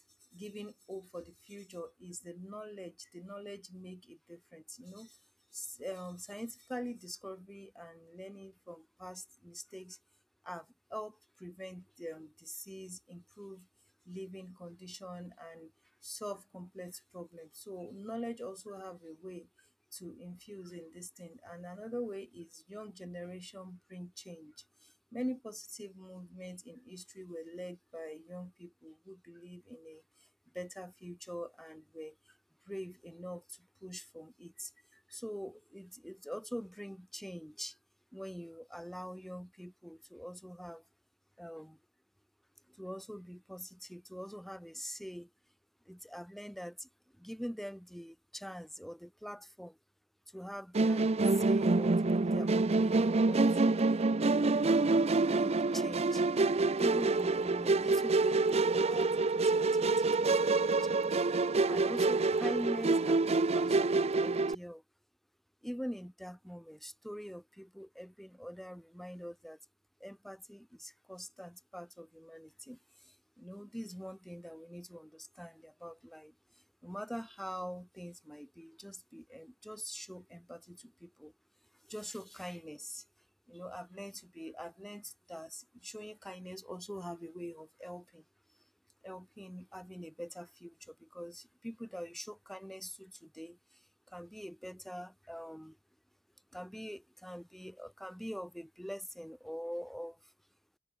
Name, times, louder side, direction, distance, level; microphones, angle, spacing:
voice 1, 0.3-5.2 5.5-10.0 10.4-13.7 14.1-15.7 16.0-19.5 19.9-30.3 30.5-32.4 32.6-37.8 38.1-40.8 41.4-41.8 42.7-45.3 45.9-49.8 50.3-53.8 54.2-56.2 56.8-61.1 61.7-64.8 65.6-69.6 70.0-76.4 76.8-81.3 81.9-83.0 83.5-88.2 89.0-95.8 96.5-100.3, equal, ahead, 5.9 m, -45 dB
Musical instrument, 50.7-64.5, right 3 dB, 35° right, 0.6 m, -27 dB
head